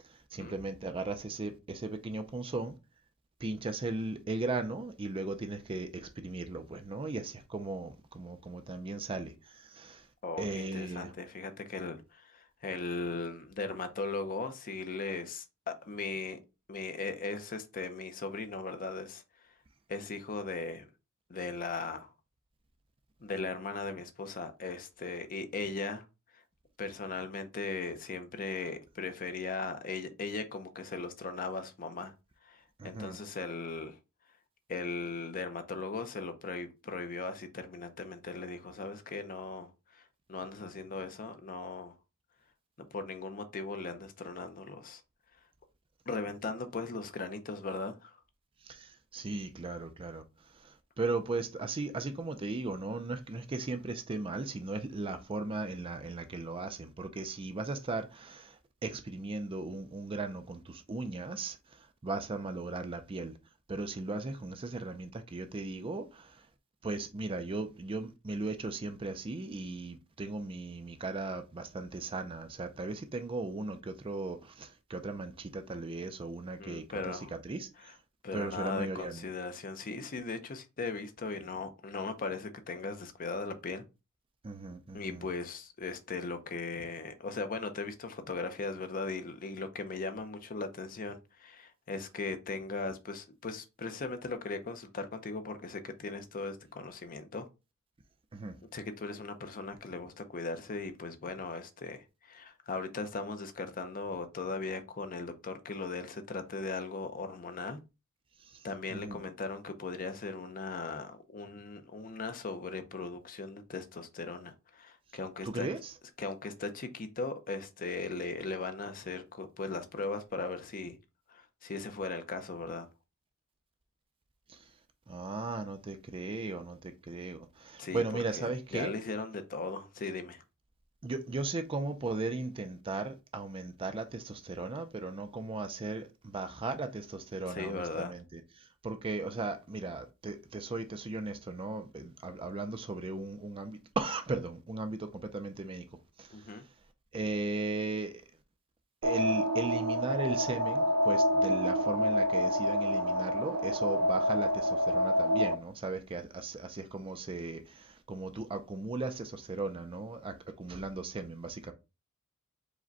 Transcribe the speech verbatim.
Simplemente agarras ese, ese pequeño punzón, pinchas el, el grano y luego tienes que exprimirlo, pues, ¿no? Y así es como, como, como también sale. Oh, qué Eh, interesante. Fíjate que el, el dermatólogo sí les... ah, Mi, mi, e- es este, mi sobrino, ¿verdad? Es, es hijo de, de la, de la hermana de mi esposa. Este, y ella personalmente siempre prefería, ella, ella como que se los tronaba a su mamá. ujú. Entonces el, el dermatólogo se lo prohi- prohibió así terminantemente. Le dijo, ¿sabes qué? No, no andes haciendo eso, no, no por ningún motivo le andes tronando los, reventando pues los granitos, ¿verdad? Sí, claro, claro. Pero pues así, así como te digo, ¿no? No es, que- no es que siempre esté mal, sino es la forma en la, en la que lo hacen. Porque si vas a estar exprimiendo un, un grano con tus uñas, vas a malograr la piel. Pero si lo haces con esas herramientas que yo te digo, pues mira, yo, yo me lo he hecho siempre así y tengo mi, mi cara bastante sana. O sea, tal vez si tengo uno que otro, que otra manchita tal vez, o una Mm, que, que otra pero, cicatriz, pero pero su gran nada de mayoría no. consideración. Sí, sí, de hecho sí te he visto y no, no me parece que tengas descuidada la piel. Ujú, Y ujú. pues, este, lo que, o sea, bueno, te he visto fotografías, ¿verdad? Y, y lo que me llama mucho la atención es que tengas, pues, pues precisamente lo quería consultar contigo porque sé que tienes todo este conocimiento. Ujú. Sé que tú eres una persona que le gusta cuidarse y pues bueno, este, ahorita estamos descartando todavía con el doctor que lo de él se trate de algo hormonal. También le Ujú. comentaron que podría ser una, un- una sobreproducción de testosterona, que aunque ¿Tú está, ch- crees? que aunque está chiquito, este, le, le van a hacer co- pues las pruebas para ver si, si ese fuera el caso, ¿verdad? Ah, no te creo, no te creo. Sí, Bueno, mira, porque ¿sabes ya le qué? hicieron de todo. Sí, dime. Yo, yo sé cómo poder intentar aumentar la testosterona, pero no cómo hacer bajar la testosterona, Sí, ¿verdad? honestamente. Porque, o sea, mira, te, te soy, te soy honesto, ¿no? Eh, hab- Hablando sobre un, un ámbito, perdón, un ámbito completamente médico. Ujú. Eh, el eliminar el semen, pues de la forma en la que decidan eliminarlo, eso baja la testosterona también, ¿no? Sabes que as- así es como se, como tú acumulas testosterona, ¿no? Ac- acumulando semen, básicamente.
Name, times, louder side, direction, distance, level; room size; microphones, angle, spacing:
voice 1, 0.3-2.7 3.4-10.0 10.4-11.1 32.8-33.2 48.6-50.2 50.6-58.6 58.8-61.6 62.0-63.3 63.7-66.3 66.8-77.9 78.3-79.2 84.4-85.2 98.3-98.6 108.5-108.6 108.9-109.2 115.4-115.9 124.5-124.6 125.1-128.9 131.0-138.4 138.8-145.8 146.2-146.4 147.1-148.2 149.0-161.7, right 3 dB, 25° right, 0.4 m, -37 dB
voice 2, 10.2-16.4 16.7-19.2 19.9-20.8 21.3-22.1 23.2-26.0 26.8-32.1 32.4-34.0 34.7-40.0 40.3-41.9 42.9-45.0 46.1-48.2 76.6-77.3 77.8-77.9 78.2-83.8 84.9-97.5 98.7-107.8 108.6-115.7 116.2-121.0 121.3-122.9 127.8-128.0 128.3-130.4 137.5-138.1 146.3-146.6, left 3 dB, 40° left, 0.6 m, -38 dB
sound 1, 149.0-155.5, equal, 90° right, 0.6 m, -28 dB
4.9 x 2.2 x 4.0 m
head